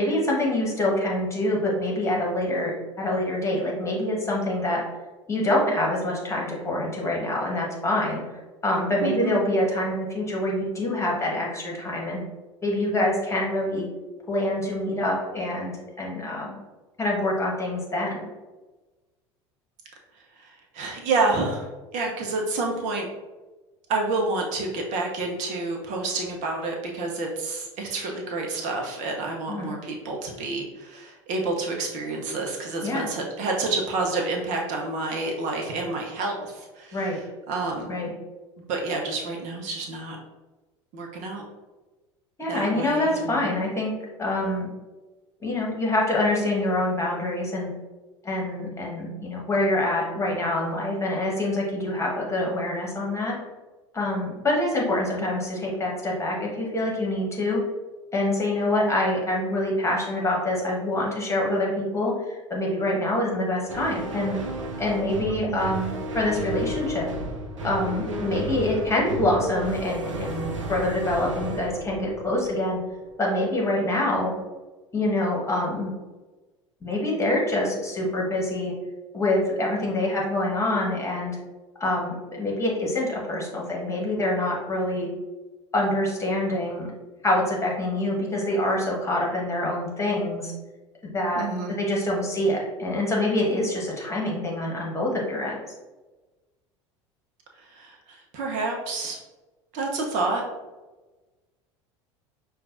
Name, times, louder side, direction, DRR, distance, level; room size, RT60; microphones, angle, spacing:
voice 1, 0.0-2.7 3.0-4.8 5.3-12.2 12.6-13.9 14.3-16.6 17.0-18.3 29.5-29.7 32.8-33.0 36.9-37.2 37.9-38.1 42.4-43.9 44.2-44.7 45.4-47.7 48.2-53.3 53.9-57.6 58.1-64.4 64.8-67.1 67.6-72.8 73.2-74.3 74.9-75.9 76.8-78.7 79.1-81.4 81.8-85.1 85.7-86.9 87.2-90.5 91.0-95.6, left 1 dB, 20° left, -2 dB, 1.3 m, -26 dB
voice 2, 9.0-9.4 20.4-21.7 21.9-23.1 23.9-37.1 37.5-37.9 38.7-40.2 40.9-41.4 42.5-43.5 65.3-65.6 91.4-91.8 97.6-99.2 99.7-100.4, right 3 dB, 50° right, 1 dB, 0.8 m, -29 dB
sound 1, 63.7-73.1, right 1 dB, 85° right, 0.6 m, -33 dB
5.9 x 2.4 x 2.5 m, 1.2 s
figure-of-eight pair, 70°, 16 cm